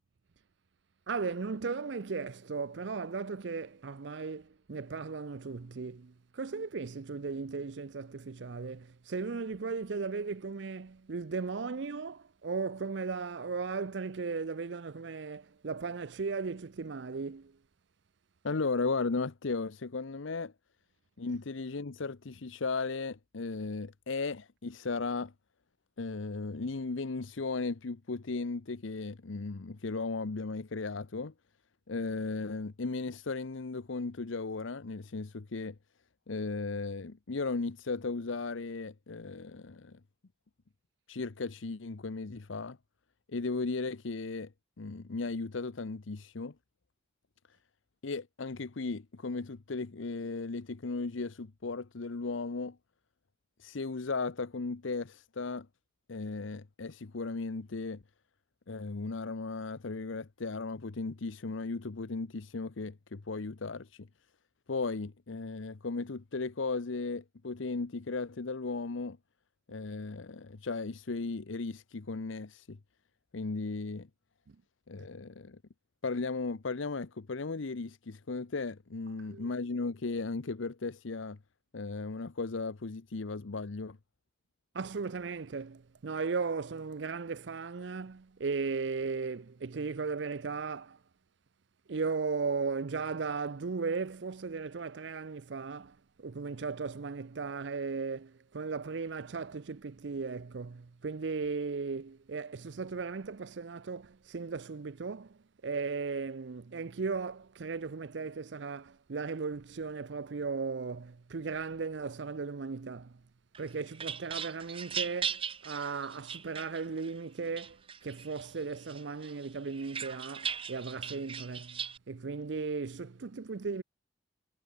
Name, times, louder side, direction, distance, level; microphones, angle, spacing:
voice 1, 1.1-17.5 74.5-74.6 79.3-79.5 84.7-91.0 91.9-113.2 113.6-123.8, right 4 dB, 65° right, 0.5 m, -36 dB
voice 2, 18.4-20.5 21.2-25.3 26.0-31.3 31.9-35.8 36.3-40.0 41.1-42.8 43.3-44.5 44.8-46.5 48.0-52.8 53.6-55.7 56.1-58.0 58.7-64.1 64.7-69.2 69.7-72.8 73.3-74.1 74.9-75.6 76.0-81.4 81.7-84.0, left 3 dB, 85° left, 0.8 m, -36 dB
sound 1, 113.5-117.1 117.6-118.5 118.9-122.0, right 7 dB, 30° right, 0.8 m, -39 dB
head